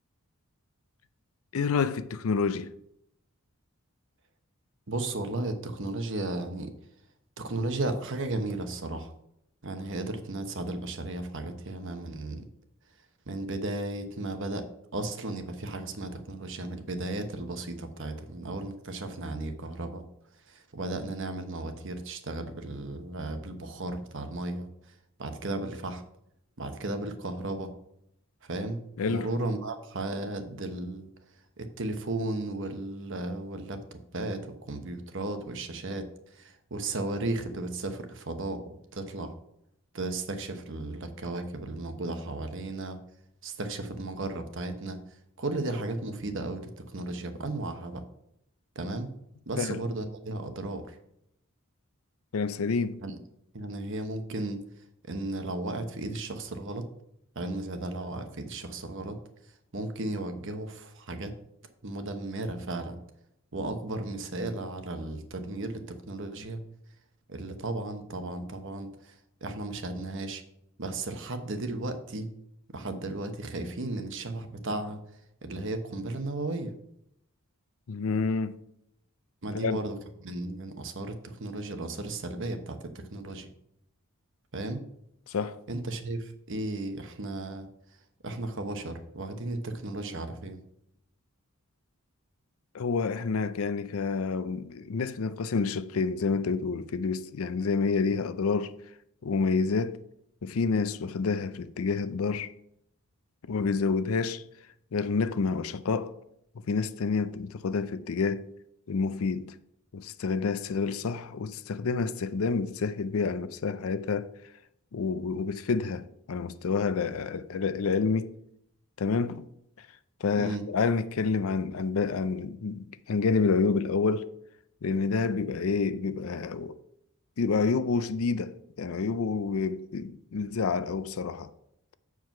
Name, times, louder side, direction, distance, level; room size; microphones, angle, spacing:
voice 1, 1.5-2.7 29.0-29.3 49.6-49.8 52.3-53.0 77.9-78.6 79.5-79.8 85.3-85.6 92.7-98.7 99.2-100.0 100.4-102.5 103.5-104.4 104.9-106.1 106.7-108.5 108.9-109.5 109.9-114.3 114.9-118.3 119.0-119.4 120.2-124.3 124.8-126.8 127.4-131.5, left 4 dB, 75° left, 0.5 m, -28 dB
voice 2, 4.9-6.7 7.4-9.1 9.6-12.4 13.3-14.6 14.9-20.0 20.5-24.7 25.2-26.0 26.6-27.7 28.4-28.8 29.1-31.1 31.6-33.8 34.1-36.0 36.3-39.3 39.9-43.0 43.4-45.0 45.4-48.0 48.7-49.1 49.5-51.0 53.0-53.1 53.5-54.6 55.1-56.9 57.3-59.2 59.7-61.3 61.8-63.0 63.5-66.6 67.3-69.1 69.4-70.4 70.8-72.3 72.7-75.0 75.4-76.7 79.4-83.5 84.5-84.8 85.7-87.7 88.2-90.6 120.4-120.6, right 2 dB, 60° right, 1.0 m, -35 dB
7.5 x 4.8 x 5.9 m
head